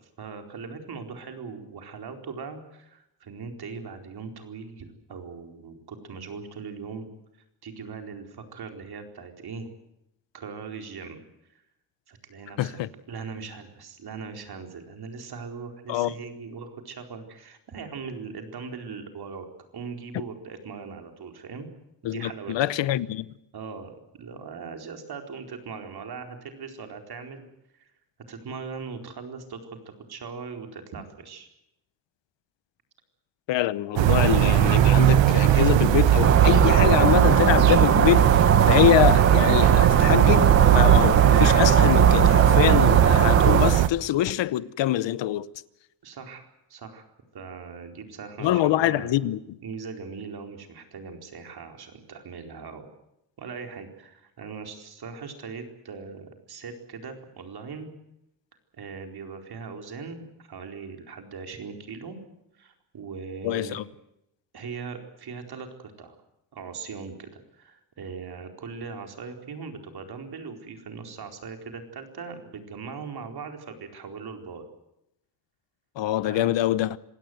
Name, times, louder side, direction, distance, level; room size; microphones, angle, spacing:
voice 1, 0.2-7.1 7.6-9.7 10.3-11.2 11.5-11.6 12.1-12.8 13.1-19.5 19.7-21.7 22.0-22.7 23.5-27.5 27.7-27.9 28.3-31.5 46.0-47.0 47.3-49.2 49.6-52.9 53.4-57.9 58.7-62.2 62.6-63.8 64.5-66.2 66.5-74.7 76.2-76.5, right 5 dB, 55° right, 4.4 m, -40 dB
voice 2, 12.6-12.9 15.9-16.1 22.0-23.3 33.5-38.3 38.7-45.5 48.4-49.4 63.4-63.8 76.0-77.0, left 13 dB, 75° left, 0.9 m, -24 dB
sound 1, 34.0-43.9, right 12 dB, 80° right, 1.2 m, -19 dB
sound 2, 36.2-43.7, right 6 dB, 30° right, 1.1 m, -21 dB
26.5 x 17.5 x 8.0 m
cardioid pair, 100°, 44 cm